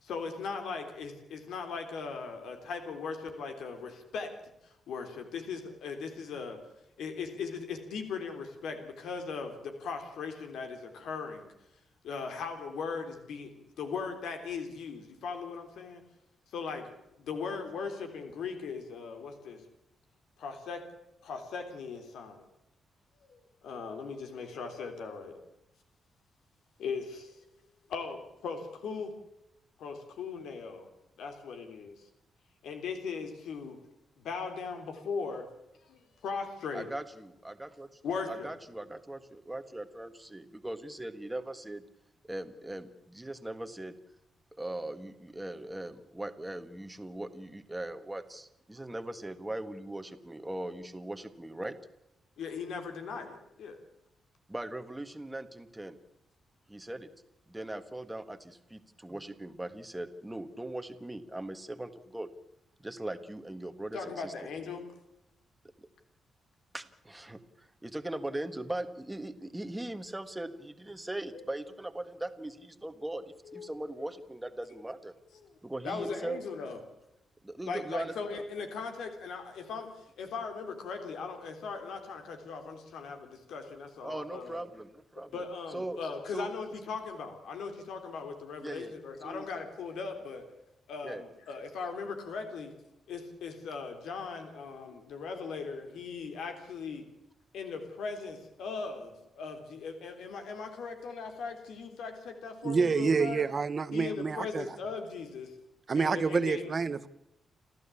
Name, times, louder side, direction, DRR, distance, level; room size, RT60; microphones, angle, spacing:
voice 1, 0.0-4.3 4.6-6.6 7.0-11.5 12.0-16.0 16.5-16.9 17.2-19.6 20.4-20.8 21.2-22.4 23.2-25.3 26.8-27.4 27.9-29.1 29.8-30.9 31.2-32.0 32.6-33.8 34.2-35.5 35.8-36.9 38.0-38.5 52.4-53.8 63.9-64.8 71.3-71.5 73.5-73.7 75.4-75.5 75.8-76.8 77.7-84.6 85.3-90.5 90.9-92.7 93.1-97.0 97.5-103.4 103.9-105.5 105.9-106.7, left 5 dB, 85° left, 6 dB, 3.5 m, -39 dB
voice 2, 36.7-38.0 38.3-41.8 42.2-44.0 44.5-51.8 54.5-56.0 56.7-57.1 57.5-62.3 62.8-64.3 66.7-75.1 75.6-76.4 77.4-78.4 84.0-85.5 85.7-86.0 86.3-86.5 88.6-88.9 89.2-89.5 91.0-91.2, right 1 dB, 10° right, 9 dB, 1.5 m, -40 dB
voice 3, 102.6-104.8 105.9-107.1, right 5 dB, 30° right, 15 dB, 1.0 m, -28 dB
29.5 x 14.0 x 8.5 m, 0.87 s
wide cardioid pair, 160°, 0 cm